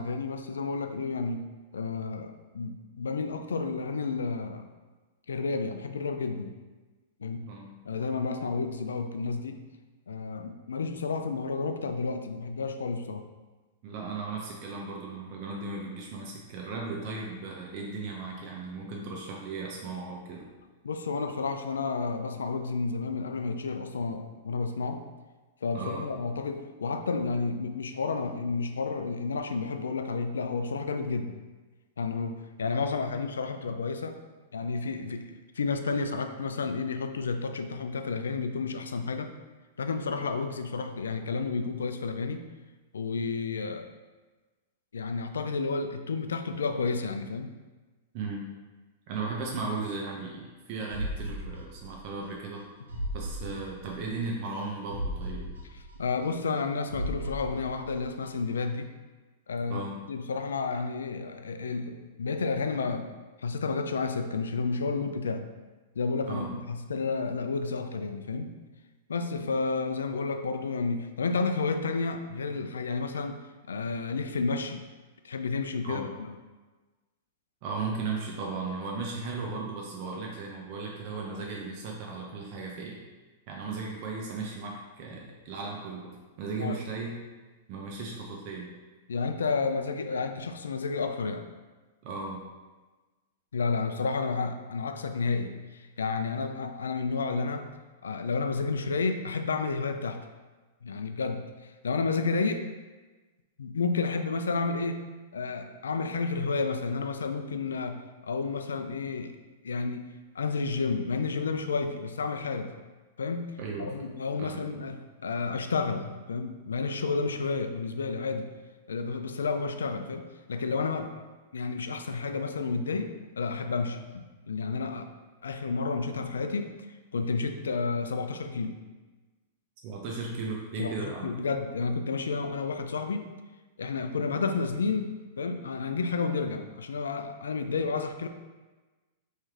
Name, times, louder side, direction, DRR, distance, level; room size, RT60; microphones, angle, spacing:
voice 1, 0.0-4.7 5.3-6.5 7.2-7.5 7.8-9.6 10.1-13.3 20.8-25.0 25.6-31.4 32.0-34.2 34.5-39.3 39.8-42.5 42.9-43.9 44.9-47.5 56.0-58.9 59.5-59.8 60.1-65.5 66.0-68.5 69.1-73.4 73.7-74.9 75.2-76.4 86.6-86.8 89.1-91.5 93.5-97.7 98.0-100.3 100.8-102.7 103.6-105.1 105.3-109.3 109.6-110.1 110.4-112.7 113.2-118.5 118.9-121.1 121.5-125.1 125.4-126.7 127.1-128.8 130.8-133.3 133.8-138.3, left 4 dB, 85° left, 7 dB, 0.3 m, -31 dB
voice 2, 7.5-7.8 13.8-20.5 25.7-26.1 48.1-48.5 49.1-52.7 53.1-55.5 59.6-60.0 66.3-66.6 75.8-76.1 77.6-83.0 83.5-87.1 87.7-88.7 92.0-92.5 113.6-114.6 129.8-131.3, right 4 dB, 50° right, -1 dB, 0.6 m, -36 dB
sound 1, 50.9-52.3 52.6-52.7 52.9-54.3 54.6-54.7 54.9-56.6 56.9-58.3 58.6-58.7, equal, 90° right, 0.8 m, -37 dB
3.2 x 3.1 x 3.6 m, 1.2 s
hypercardioid pair, 110°, 0 cm